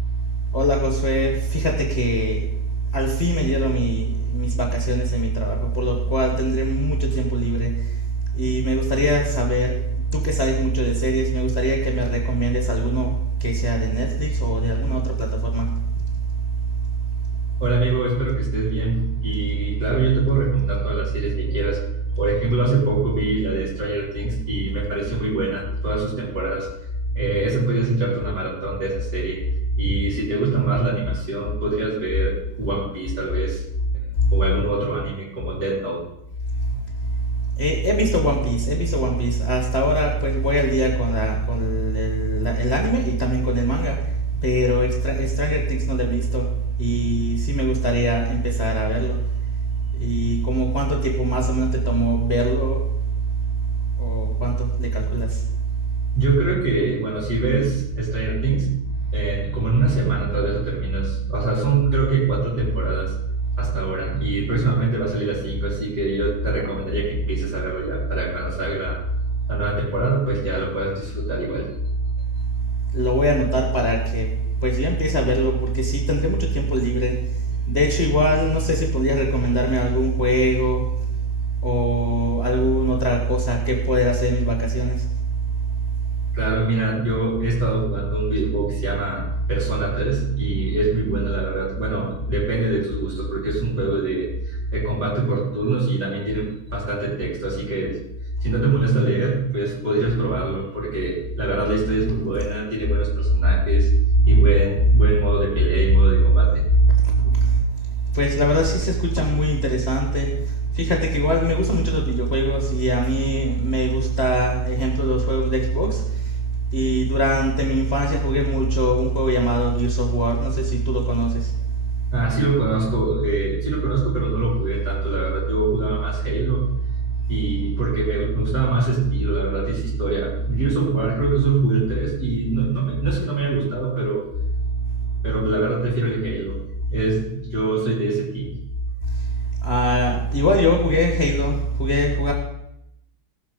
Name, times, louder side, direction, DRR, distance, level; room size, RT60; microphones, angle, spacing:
voice 1, 0.5-2.5 2.9-7.7 8.4-9.7 10.1-13.1 13.4-15.7 37.6-44.0 44.4-46.4 46.8-49.2 50.0-52.8 54.0-55.3 72.9-74.3 74.6-77.2 77.7-80.8 81.6-85.0 104.2-104.4 106.9-107.6 108.1-110.3 110.8-116.0 116.7-121.3 139.6-142.3, right 1 dB, 35° left, 1 dB, 1.5 m, -21 dB
voice 2, 17.6-21.8 22.2-26.7 27.1-29.4 29.7-33.6 34.3-36.0 56.1-58.7 59.1-63.1 63.6-69.0 69.5-71.7 86.3-98.0 98.4-103.9 104.3-106.6 122.1-126.6 127.3-134.3 135.2-136.6 136.9-138.5, right 3 dB, 50° right, -5 dB, 4.5 m, -24 dB
18.5 x 6.5 x 5.2 m, 0.81 s
omnidirectional pair, 2.3 m